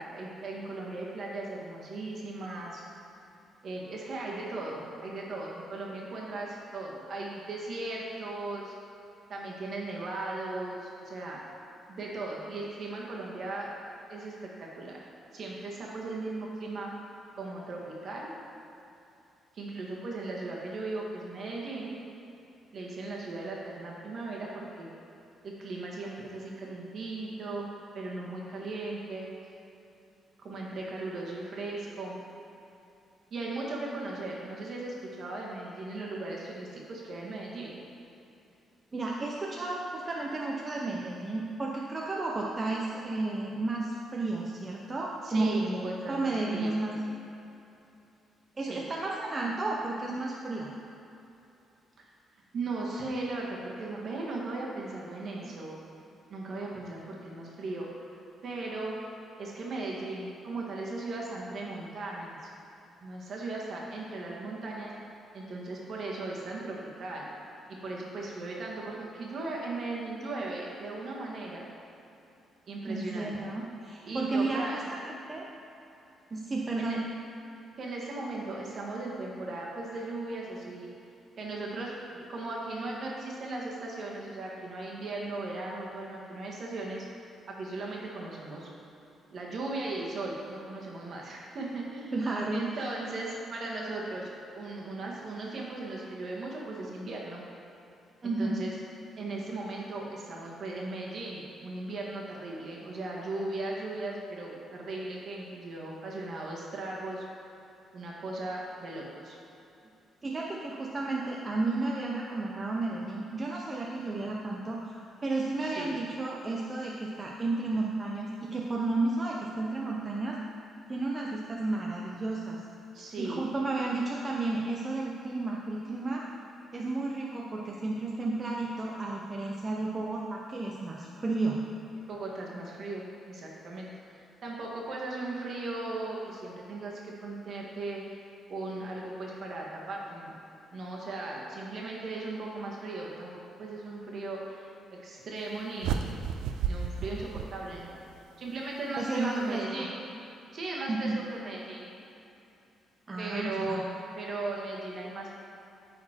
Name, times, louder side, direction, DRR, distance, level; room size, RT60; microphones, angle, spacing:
voice 1, 0.0-2.8 3.6-8.7 9.3-11.4 11.9-13.7 14.1-15.0 15.3-16.9 17.4-18.3 19.5-22.0 22.7-24.9 25.4-27.7 27.9-29.3 30.4-32.2 33.3-37.8 45.2-46.8 48.6-48.8 52.5-55.8 56.3-58.0 58.4-58.9 59.4-62.4 63.0-64.9 65.3-67.3 67.7-71.7 72.7-73.5 74.0-74.9 76.8-77.0 77.8-80.9 81.4-87.0 87.5-88.7 89.3-92.2 92.5-94.3 94.5-97.4 98.2-98.8 99.2-107.2 107.9-109.4 115.6-116.0 122.9-123.5 132.1-133.9 134.1-138.0 138.5-140.3 140.7-146.2 146.6-148.0 148.4-149.9 150.5-151.9 153.2-153.9 154.2-155.3, right 2 dB, 55° right, -3 dB, 1.5 m, -37 dB
voice 2, 38.9-45.7 46.1-46.9 48.6-50.7 72.9-74.8 75.3-75.5 76.3-77.0 92.1-92.8 98.2-98.6 110.2-120.4 120.9-122.6 123.2-126.2 126.7-131.6 149.0-149.9 150.9-151.2 153.1-153.8, right 2 dB, 30° right, -2 dB, 0.6 m, -32 dB
sound 1, 145.8-148.2, right 7 dB, 90° right, 0.4 m, -33 dB
8.6 x 4.2 x 4.4 m, 2.9 s
cardioid pair, 90°, 0 cm